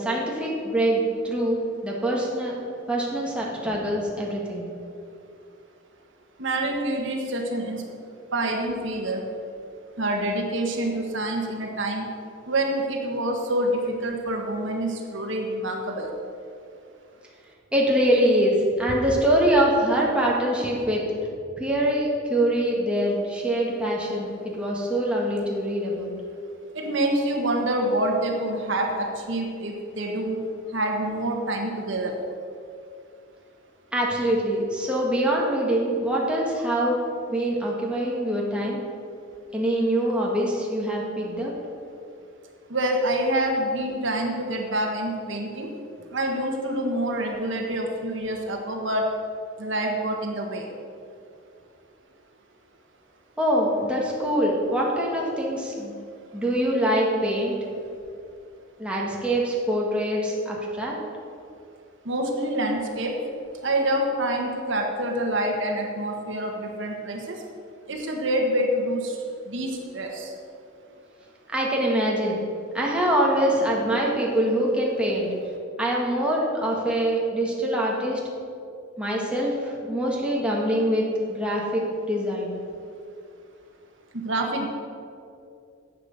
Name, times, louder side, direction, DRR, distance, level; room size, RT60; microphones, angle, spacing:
voice 1, 0.0-2.6 2.9-4.7 17.7-21.0 21.6-26.1 33.9-37.0 37.3-38.8 39.5-41.5 53.4-55.9 56.3-57.6 58.8-61.0 71.5-72.4 72.7-75.3 75.8-78.2 79.0-81.8 82.1-82.6, right 1 dB, 5° right, -3 dB, 1.8 m, -24 dB
voice 2, 6.4-7.8 8.3-9.2 10.0-12.1 12.5-16.1 26.7-30.4 30.7-32.2 42.7-45.7 46.1-49.0 49.6-50.7 62.0-63.2 63.6-67.4 67.9-69.2 69.5-70.3 84.1-84.7, right 1 dB, 65° right, 2 dB, 1.5 m, -26 dB
11.0 x 8.0 x 6.6 m, 2.5 s
head